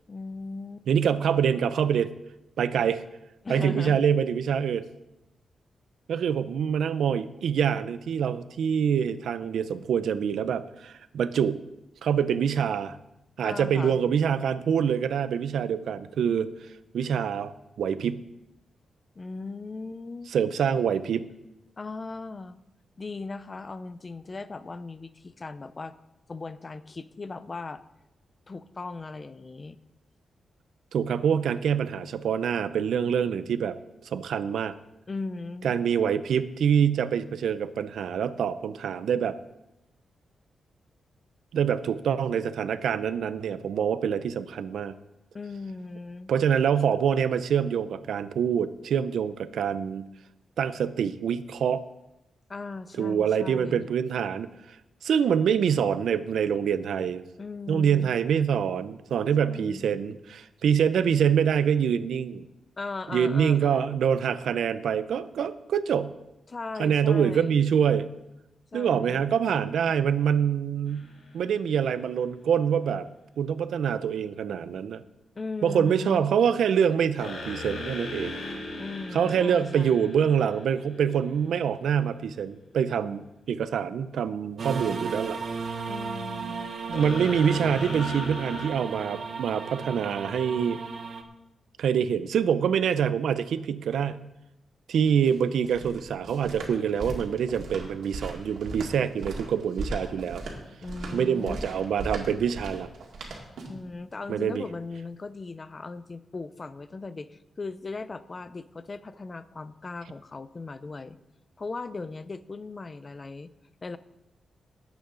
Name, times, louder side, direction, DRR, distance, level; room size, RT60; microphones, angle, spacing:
voice 1, 0.1-0.9 3.4-4.0 13.4-14.0 19.2-20.3 21.8-22.6 23.0-25.9 26.3-27.8 28.5-29.8 35.1-35.8 45.3-46.3 52.5-53.9 57.4-58.2 59.4-59.8 62.8-64.0 66.5-67.6 68.7-69.2 75.4-76.2 78.8-80.0 85.9-86.7 100.8-101.6 103.7-111.2 111.6-113.5 113.8-114.0, left 3 dB, 25° left, 14 dB, 0.5 m, -38 dB
voice 2, 0.9-2.1 2.6-3.0 3.5-4.9 6.1-11.6 12.0-13.0 13.4-16.5 16.9-17.5 17.8-18.2 20.3-21.2 30.9-33.8 34.0-34.7 35.6-39.4 41.5-44.9 46.3-50.1 50.6-51.8 53.0-54.5 55.0-57.2 57.7-62.4 63.1-66.1 66.8-68.1 68.7-71.1 71.3-73.1 73.4-75.0 75.6-78.3 79.1-85.4 86.9-90.8 91.8-94.2 94.9-100.4 101.1-102.9 104.3-104.6, right 8 dB, 85° right, 13 dB, 0.6 m, -25 dB
sound 1, 70.9-71.5 77.2-81.3 86.9-88.7, left 2 dB, 85° left, 2.9 m, -38 dB
sound 2, 84.6-91.2, right 4 dB, 50° right, 1.0 m, -35 dB
sound 3, 95.0-103.9, right 2 dB, 70° right, 2.2 m, -38 dB
18.0 x 8.3 x 3.9 m, 0.92 s
wide cardioid pair, 175°, 0 cm